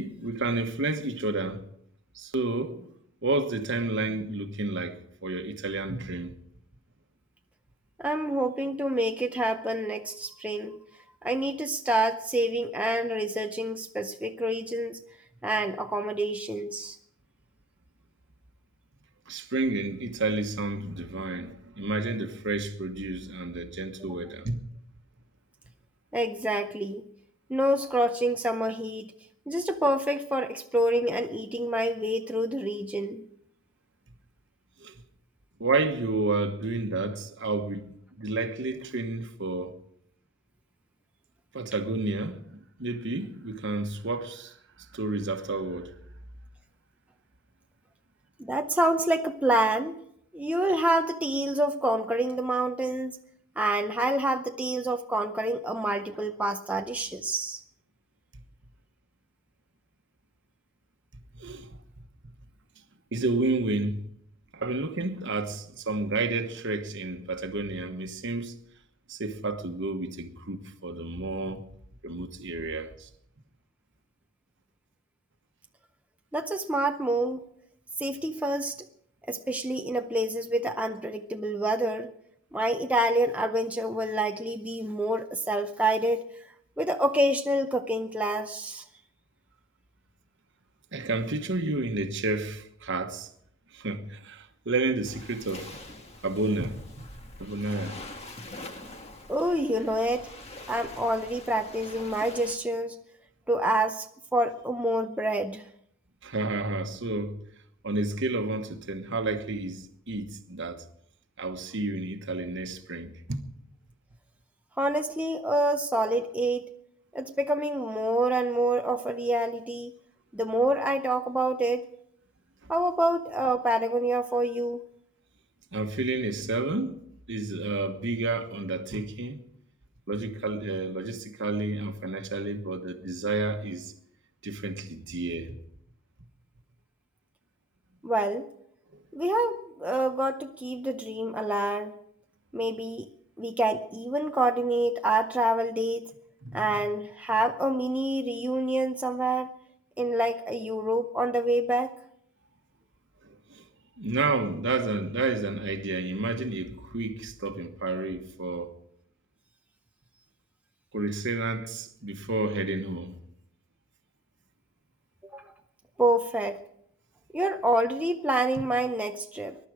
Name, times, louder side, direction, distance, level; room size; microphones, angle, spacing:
voice 1, 0.0-1.6 2.1-2.9 3.2-6.3 19.3-24.6 34.8-35.0 35.6-39.8 41.5-44.6 44.9-45.9 61.4-61.7 63.1-64.0 64.5-68.5 69.1-71.6 72.0-73.1 90.9-93.3 93.7-95.9 96.2-97.1 97.4-98.0 106.2-107.4 107.8-110.8 111.4-113.4 122.6-122.7 125.7-126.9 127.3-129.4 130.1-133.9 134.4-135.6 138.9-139.0 146.4-146.6 153.2-153.6 154.0-158.7 160.9-163.2, right 2 dB, 55° right, 1.2 m, -30 dB
voice 2, 8.0-10.7 11.2-15.0 15.4-17.0 26.1-27.0 27.5-29.1 29.5-33.2 48.4-50.0 50.3-53.2 53.6-57.6 76.3-77.4 78.0-78.7 79.3-82.1 82.5-86.3 86.8-88.9 99.3-100.3 100.7-103.0 103.5-104.1 104.3-105.6 114.8-116.6 117.1-119.9 120.3-121.8 122.7-124.8 138.0-138.5 139.1-141.9 142.5-143.1 143.4-146.1 146.5-149.5 150.0-151.9 165.3-165.4 166.0-166.6 167.3-169.6, right 1 dB, 5° right, 0.6 m, -27 dB
Waves surf, 95.0-102.6, left 2 dB, 30° left, 1.5 m, -44 dB
21.0 x 11.5 x 4.9 m
head